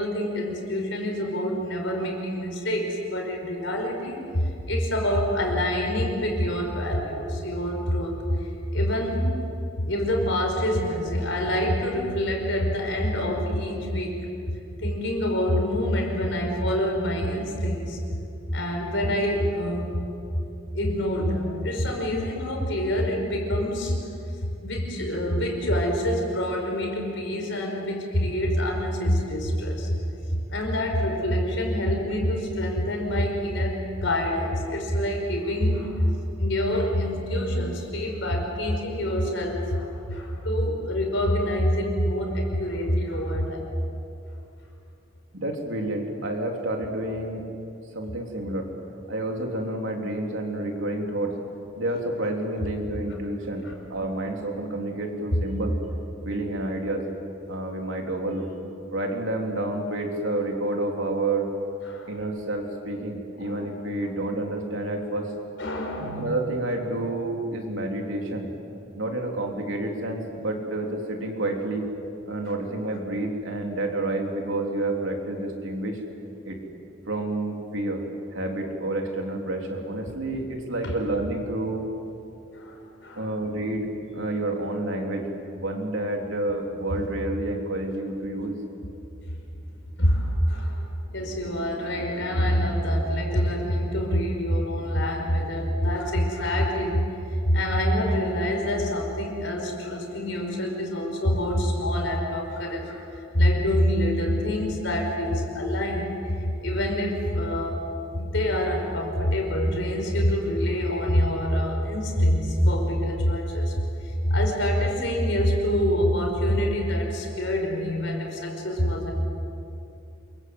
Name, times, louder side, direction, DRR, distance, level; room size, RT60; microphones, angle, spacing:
voice 1, 0.0-9.4 9.8-14.2 14.5-18.2 18.5-20.0 20.7-24.0 24.4-30.0 30.3-36.1 36.4-43.6 53.6-53.7 55.3-55.4 61.9-62.1 63.4-63.6 64.0-64.1 65.6-66.2 80.0-80.1 80.8-80.9 82.5-82.8 83.0-83.2 86.9-87.1 90.0-103.1 103.3-107.8 108.1-119.1, equal, 65° left, 1 dB, 5.3 m, -26 dB
voice 2, 45.3-47.4 47.9-48.7 49.1-51.4 51.8-55.8 56.3-57.1 57.5-58.5 58.9-61.5 62.1-65.3 66.0-68.5 68.9-71.8 72.3-76.0 76.4-76.6 77.1-78.1 78.3-81.9 83.2-88.6, right 2 dB, 75° right, 2 dB, 3.6 m, -29 dB
28.0 x 23.5 x 8.0 m, 2.7 s
head